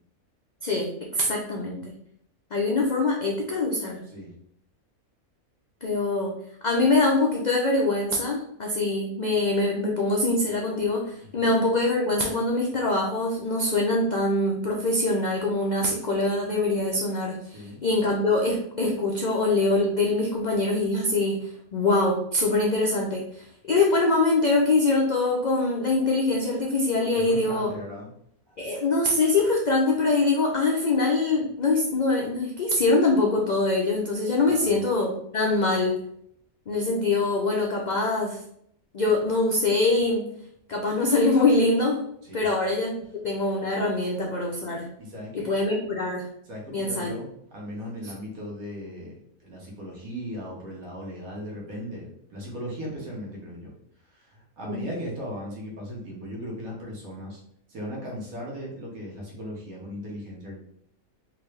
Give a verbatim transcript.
Sí, exactamente. Hay una forma ética de usar, Sí. pero a mí me da un poquito de vergüenza, así me, me, me pongo sincera contigo, y me da un poco de vergüenza cuando mis trabajos no suenan tan profesional como una psicóloga debería de sonar. Sí. Y en cambio es- escucho o leo de mis compañeros y es así, wow, súper interesante. Y después nomás me entero que hicieron todo con la inteligencia artificial y Qué ahí frustrante, digo... ¿verdad? eh, no sé si frustrante, pero ahí digo, ah, al final no es, no, es no es que hicieron tampoco todo ellos, entonces ya no me Claro. siento tan mal, en el sentido, bueno, capaz yo no usé y capaz no salió muy lindo, pero Sí. ahora ya tengo una herramienta para usar Y sabes y que, puede mejorar sabes que mi opino ensayo. yo, al menos en el ámbito de la psicología o por el lado legal de repente, la psicología especialmente creo yo. A medida que esto avance y que pase el tiempo, yo creo que las personas se van a cansar de lo que es la psicología con inteligencia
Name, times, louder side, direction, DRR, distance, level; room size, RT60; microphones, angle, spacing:
voice 1, 0.6-1.9 2.5-4.0 5.8-6.3 6.6-27.7 28.6-36.0 36.7-38.4 38.9-40.3 40.7-42.0 42.3-44.9 45.4-46.3 46.7-47.1 54.6-54.8, left 2 dB, 80° left, -1 dB, 0.4 m, -24 dB
voice 2, 17.4-17.8 27.1-28.1 28.5-28.7 34.4-34.8 42.2-42.6 45.0-45.5 46.5-49.2 49.4-53.7 54.0-57.4 57.7-60.6, equal, 75° right, -2 dB, 1.6 m, -37 dB
3.7 x 2.7 x 3.2 m, 0.70 s
omnidirectional pair, 1.5 m